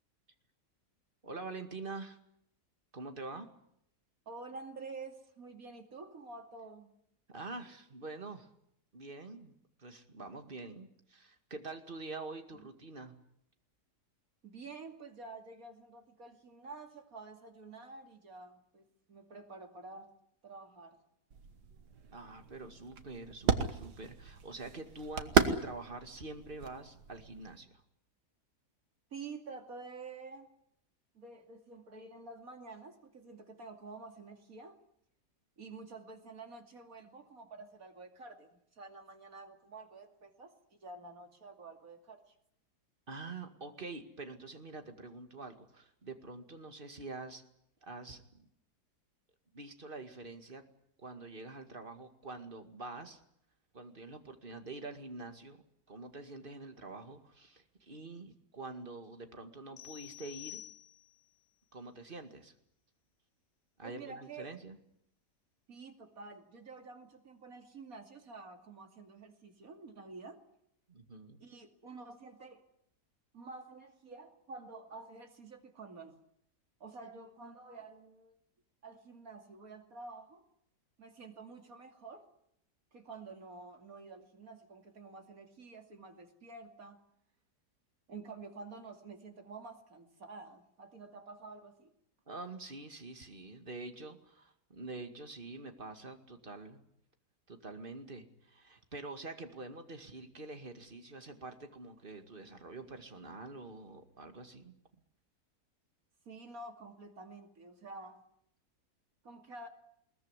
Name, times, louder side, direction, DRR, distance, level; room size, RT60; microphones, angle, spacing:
voice 1, 1.2-2.2 2.9-3.5 7.3-8.5 8.9-9.5 9.8-13.2 22.1-27.7 43.1-47.4 47.8-48.2 49.5-50.6 51.0-53.2 53.7-55.6 55.9-60.6 61.7-62.5 63.8-64.8 70.9-71.4 92.3-96.8 97.5-104.7, right 3 dB, 35° right, 6 dB, 2.3 m, -46 dB
voice 2, 4.3-6.9 12.5-12.7 14.4-20.1 20.4-21.0 29.1-30.5 31.1-34.8 35.6-42.3 63.8-64.5 65.7-70.4 71.4-72.6 73.3-76.2 76.8-78.3 78.8-80.4 81.0-82.2 82.9-87.0 88.1-91.9 106.3-108.2 109.2-109.7, right 3 dB, 60° right, 4 dB, 3.0 m, -49 dB
sound 1, 21.3-27.6, right 6 dB, 90° right, 2.0 m, -34 dB
sound 2, 59.8-61.3, left 15 dB, 45° left, 5.3 m, -49 dB
21.5 x 19.5 x 9.8 m, 0.73 s
omnidirectional pair, 1.7 m